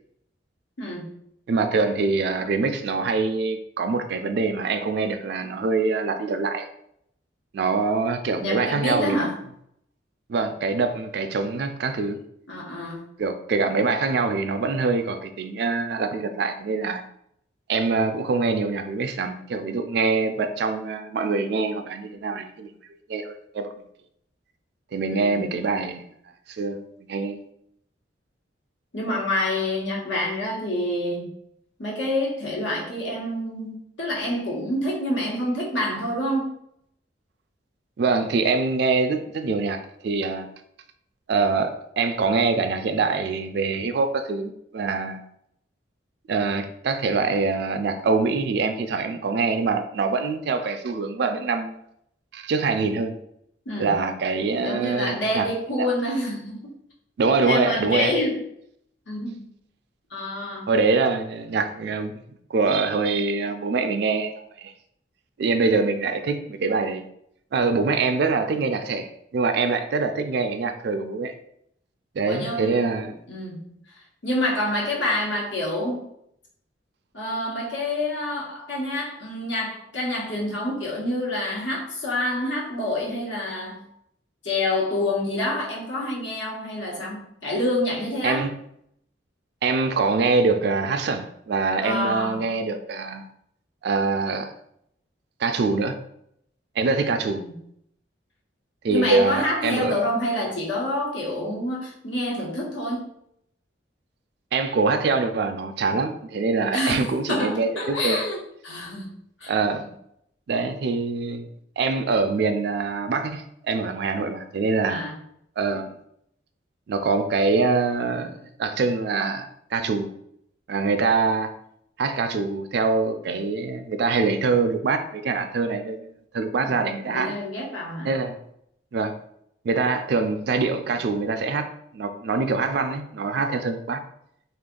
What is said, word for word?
Ừ. Nhưng mà thường thì à, remix nó hay có một cái vấn đề mà em không nghe được là nó hơi à, lặp đi lặp lại, nó kiểu mỗi Nhạc bài nhạc khác beat nhau đó thì hả? vâng, cái đập cái trống các các thứ, Ờ, ờ. kiểu kể cả mấy bài khác nhau thì nó vẫn hơi có cái tính à, lặp đi lặp lại, thế nên là em à, cũng không nghe nhiều nhạc remix lắm, kiểu ví dụ nghe bật trong à, mọi người nghe hoặc là như thế nào đấy thì mình mới nghe thôi, nghe một mình thì thì mình nghe mấy cái bài à, xưa mình hay nghe. Nhưng mà ngoài nhạc vàng ra thì mấy cái thể loại kia em, tức là em cũng thích nhưng mà em không thích bằng thôi đúng không? Vâng, thì em nghe rất rất nhiều nhạc, thì à, ờ, em có nghe cả nhạc hiện đại về hip hop các thứ, và ờ, các thể loại ờ, nhạc Âu Mỹ thì em thi thoảng em cũng có nghe, nhưng mà nó vẫn theo cái xu hướng vào những năm trước hai nghìn hơn, Ừ. là cái ờ, Giống như là nhạc Danny Cool này. đúng rồi, đúng rồi ạ, đúng rồi đấy. em gi. Ừ. Ờ. Hồi đấy là nhạc ờ, của hồi ờ, bố mẹ mình nghe, xong rồi tự nhiên bây giờ mình lại thích mấy cái bài đấy. Và bố mẹ em rất là thích nghe nhạc trẻ, nhưng mà em lại rất là thích nghe cái nhạc thời của bố mẹ, Ủa đấy thế nhưng nên là ừ. Nhưng mà còn mấy cái bài mà kiểu ờ, mấy cái ờ, ca nhạc ừ, nhạc ca nhạc truyền thống kiểu như là hát xoan, hát bội hay là chèo tuồng gì đó em có hay nghe không hay là sao? Cải lương dạng như thế á. em em có nghe được ờ, hát sẩm, và em ờ, Ờ. nghe được ờ, ờ, ca trù nữa, em rất thích ca trù. Ừ. Nhưng mà Thì em có ờ, hát em theo ở được không hay là chỉ có kiểu nghe thưởng thức thôi? em cố hát theo nhưng mà nó chán lắm, thế nên là em cũng chỉ nghe nghe thưởng thức thôi. Ờ, đấy thì em ở miền à, Bắc ấy, em ở ngoài Hà Nội mà, thế nên là À. ờ, nó có một cái ờ, đặc trưng là ca trù, và người ta hát ca trù theo cái, người ta hay lấy thơ lục bát với cả thơ này thơ, thơ lục bát ra để người ta Để hát. ờ, ghép vào Thế hả? là vâng, người ta thường giai điệu ca trù người ta sẽ hát nó nó như kiểu hát văn ấy, nó hát theo thơ lục bát,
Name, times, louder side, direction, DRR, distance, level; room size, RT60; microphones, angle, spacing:
voice 1, 0.8-1.1 8.4-9.4 12.5-13.0 25.1-25.5 28.9-31.3 31.8-36.5 53.6-53.9 54.6-56.7 57.4-58.4 59.1-59.5 60.1-60.7 72.3-73.0 73.3-73.7 74.2-76.0 77.1-83.8 84.4-88.4 91.8-92.5 97.2-97.5 98.9-103.1 106.7-109.1 109.4-109.5 114.9-115.2 126.6-126.8 127.0-128.1, left 1 dB, 85° left, -3 dB, 1.3 m, -27 dB
voice 2, 1.5-6.7 7.5-9.3 10.3-12.2 13.2-17.0 17.7-22.7 23.1-23.7 24.9-26.0 26.5-27.4 38.0-40.5 41.3-45.2 46.3-51.8 52.3-53.1 53.8-55.5 55.8-55.9 57.2-58.1 60.7-62.1 62.5-64.3 64.6-64.7 65.4-67.1 67.5-71.3 72.2-73.2 88.2-88.5 89.6-93.2 93.8-94.5 95.4-96.0 96.8-97.4 98.8-100.1 104.5-108.2 109.5-109.8 110.5-111.5 111.8-115.0 115.6-116.0 116.9-120.1 120.7-121.5 122.0-126.0 126.3-127.4 128.0-128.4 128.9-129.1 129.6-131.7 131.9-134.0, right 4 dB, 60° right, 7 dB, 0.3 m, -24 dB
3.5 x 2.5 x 3.7 m, 0.72 s
head